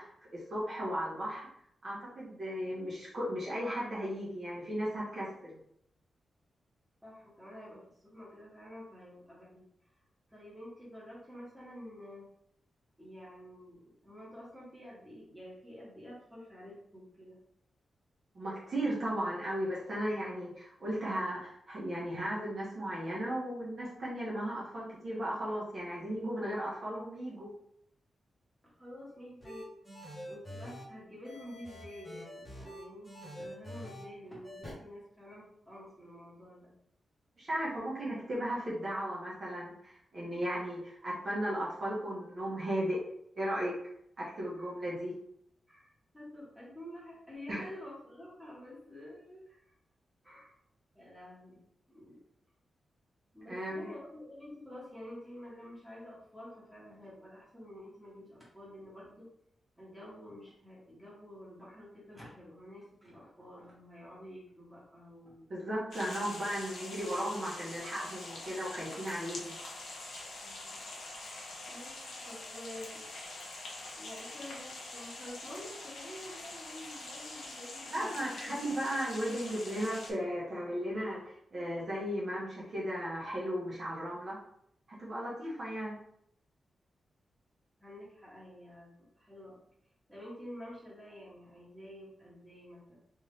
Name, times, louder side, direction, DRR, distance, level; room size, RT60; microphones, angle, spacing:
voice 1, 0.0-1.5 1.8-5.6 18.3-27.5 37.4-43.0 43.3-43.7 44.2-45.1 47.5-47.7 53.5-53.9 65.5-69.5 77.9-84.4 84.9-86.0, equal, 40° right, -7 dB, 1.2 m, -36 dB
voice 2, 7.0-9.7 9.9-10.0 10.3-12.3 13.0-17.4 28.6-29.7 30.3-36.7 40.5-40.6 44.5-44.7 45.7-49.7 50.2-50.5 50.9-51.6 51.9-52.2 53.3-59.3 59.8-66.0 70.4-70.8 71.7-72.0 72.3-73.0 74.0-78.5 87.8-88.9 89.2-89.5 90.1-93.0, left 1 dB, 5° right, -7 dB, 1.4 m, -49 dB
sound 1, 29.4-30.8 31.2-34.0 34.4-34.7, equal, 15° left, 1.3 m, -46 dB
sound 2, 65.9-80.1, left 2 dB, 85° left, 0.9 m, -45 dB
3.6 x 2.7 x 3.3 m, 0.71 s
wide cardioid pair, 150°, 0 cm